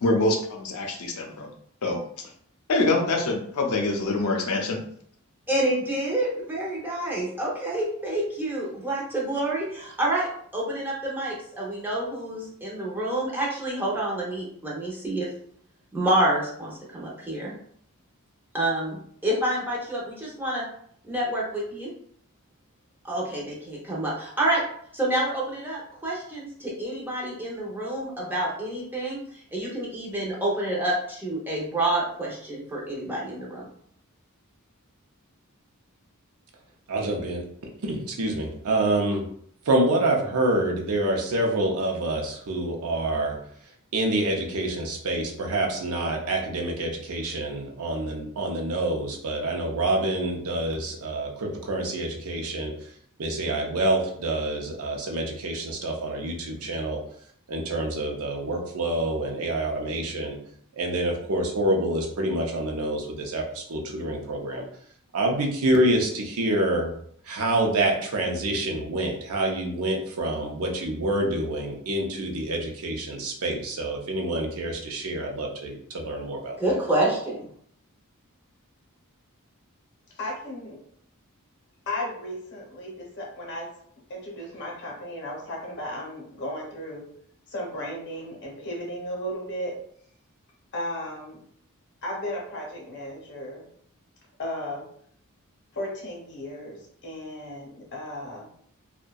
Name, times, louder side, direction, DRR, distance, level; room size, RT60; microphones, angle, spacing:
voice 1, 0.0-1.5 1.8-2.3 2.7-4.8, left 2 dB, 80° left, 1 dB, 0.5 m, -25 dB
voice 2, 5.5-15.3 15.9-17.6 18.5-20.7 21.0-21.9 23.0-24.6 24.9-33.7 76.6-77.5, right 1 dB, 10° right, -5 dB, 0.6 m, -28 dB
voice 3, 36.9-37.4 37.8-39.3 39.6-43.4 43.9-52.9 53.2-57.0 57.5-60.4 60.7-64.6 65.1-66.9 67.2-76.7, right 1 dB, 75° right, 1 dB, 0.5 m, -27 dB
voice 4, 80.1-80.8 81.9-83.7 84.1-87.1 87.5-89.8 90.7-91.4 92.0-93.6 94.4-94.8 95.7-98.5, left 1 dB, 50° left, -2 dB, 0.8 m, -35 dB
2.6 x 2.2 x 2.2 m, 0.64 s
head